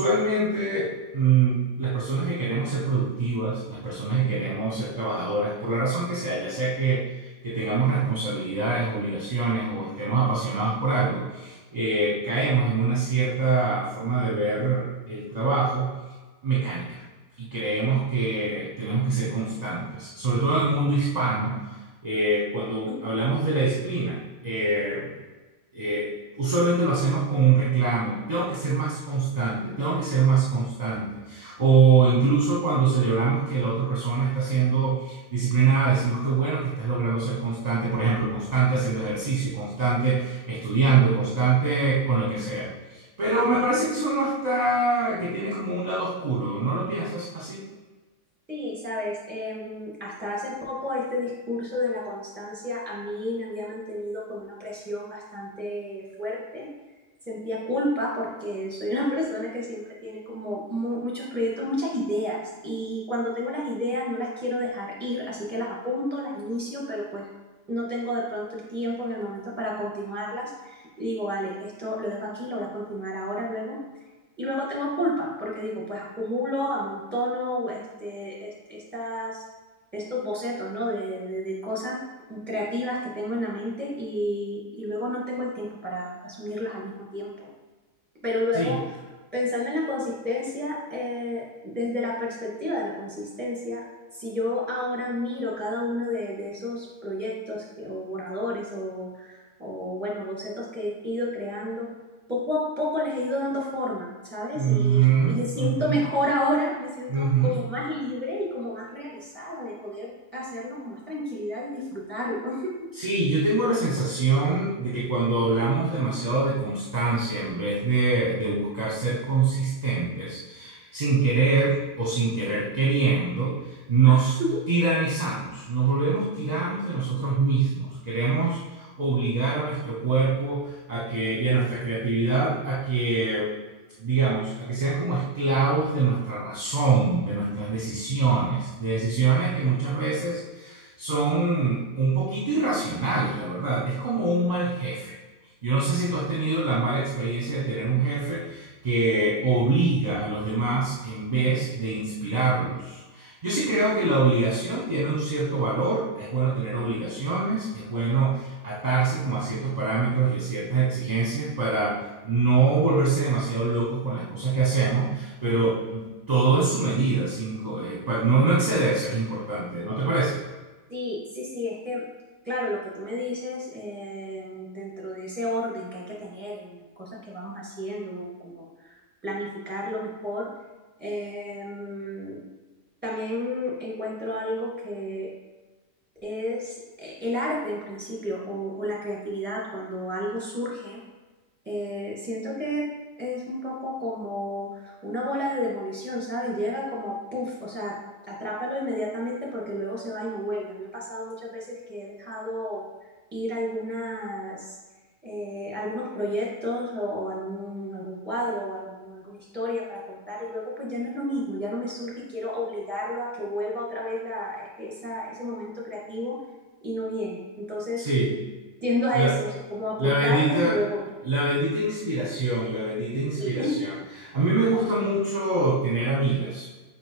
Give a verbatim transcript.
Usualmente, mm, las personas que queremos ser productivas, las personas que queremos ser trabajadoras, por la razón que sea, ya sea que, que tengamos responsabilidades, obligaciones o estemos apasionados por algo, eh, caemos en una cierta forma de ver el trabajo mecánica y creemos que tenemos que ser constantes, sobre todo en el mundo hispano. Eh, cuando hablamos de la disciplina, eh, eh, usualmente lo hacemos con un reclamo: tengo que ser más constante, tengo que ser más constante. O incluso cuando celebramos que la otra persona está siendo disciplinada, decimos que bueno, que estás logrando ser constante, por ejemplo, constante haciendo ejercicio, constante estudiando, constante con lo que sea. Pero me parece que eso no está, que tiene como un lado oscuro, ¿no lo piensas así? Sí, sabes, Em, hasta hace poco este discurso de la constancia a mí me había mantenido con una presión bastante fuerte. Sentía culpa porque soy una persona que siempre tiene como mu- muchos proyectos, muchas ideas y cuando tengo las ideas no las quiero dejar ir, así que las apunto, las inicio, pero pues no tengo de pronto el tiempo en el momento para continuarlas y digo, vale, esto lo dejo aquí, lo voy a continuar ahora, luego. Y luego tengo culpa, porque digo, pues acumulo, amontono este, est- estas, estos bocetos, ¿no? De, de- de cosas creativas que tengo en la mente y, y luego no tengo el tiempo para asumirlas al mismo tiempo. Pero luego, Sí, pensando en la consistencia, eh, desde la perspectiva de la consistencia, si yo ahora miro cada uno de, de esos proyectos que- o borradores o, o, bueno, bocetos que he ido creando, poco a poco les he ido dando forma, ¿sabes? Y ujú, me siento ujú, mejor ahora, me siento ujú. como más libre y como más realizada de poder hacerlo con más tranquilidad y disfrutarlo. Sí, yo tengo la sensación de que cuando hablamos demasiado de constancia en vez de, de buscar ser consistentes, sin querer o sin querer queriendo, nos tiranizamos, nos volvemos tiranos de nosotros mismos. Queremos obligar a nuestro cuerpo a que, y a nuestra creatividad a que, digamos, a que sean como esclavos de nuestra razón, de nuestras decisiones, de decisiones que muchas veces son un poquito irracionales, la verdad. Es como un mal jefe. Yo no sé si tú has tenido la mala experiencia de tener un jefe que obliga a los demás en vez de inspirarlos. Yo sí creo que la obligación tiene un cierto valor, es bueno tener obligaciones, es bueno atarse como a ciertos parámetros y a ciertas exigencias para no volverse demasiado locos con las cosas que hacemos, pero todo en su medida, sin, co- eh, pa- no, no excederse es importante, ¿no te parece? Sí, sí, sí, es que, claro, lo que tú me dices, eh, dentro de ese orden que hay que tener en cosas que vamos haciendo, como planificarlo mejor, em, también encuentro algo que es eh, el arte en principio o, o la creatividad cuando algo surge. Eh, siento que es un poco como una bola de demolición, ¿sabes? Llega como puff, o sea, atrápalo inmediatamente porque luego se va y no vuelve. Me ha pasado muchas veces que he dejado ir algunas, eh, algunos proyectos o, o algún, algún cuadro o algún- alguna historia para contar y luego pues ya no es lo mismo, ya no me surge y quiero obligarlo a que vuelva otra vez la, esa, ese momento creativo y no viene. Entonces, Sí, tiendo a la, eso, como la apuntarlo y bendita, luego la bendita inspiración, la bendita sí. inspiración. A mí me gusta mucho tener amigas.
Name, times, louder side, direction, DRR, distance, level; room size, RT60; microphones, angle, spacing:
voice 1, 0.0-15.9 16.4-17.0 17.4-21.8 22.0-25.1 25.7-26.1 26.4-47.6 88.5-88.8 104.6-105.9 107.1-107.6 112.9-124.3 124.7-133.5 134.0-145.1 145.6-162.0 162.2-170.4 218.0-218.4 219.1-219.3 220.0-220.8 221.2-226.7, right 4 dB, 35° right, -5 dB, 1.1 m, -24 dB
voice 2, 48.5-56.7 57.3-67.3 67.7-73.8 74.4-79.4 79.9-82.0 82.3-87.5 88.2-88.7 89.3-93.8 94.1-101.9 102.3-112.9 124.1-124.5 170.9-172.0 172.4-178.9 179.2-180.5 181.0-182.4 183.0-185.3 186.2-191.0 191.7-192.8 193.2-197.9 198.2-202.8 203.3-204.8 205.2-216.3 216.8-218.0 218.8-221.0 223.4-223.8, left 1 dB, 5° right, -5 dB, 2.1 m, -31 dB
5.3 x 5.1 x 4.7 m, 1.2 s
omnidirectional pair, 1.4 m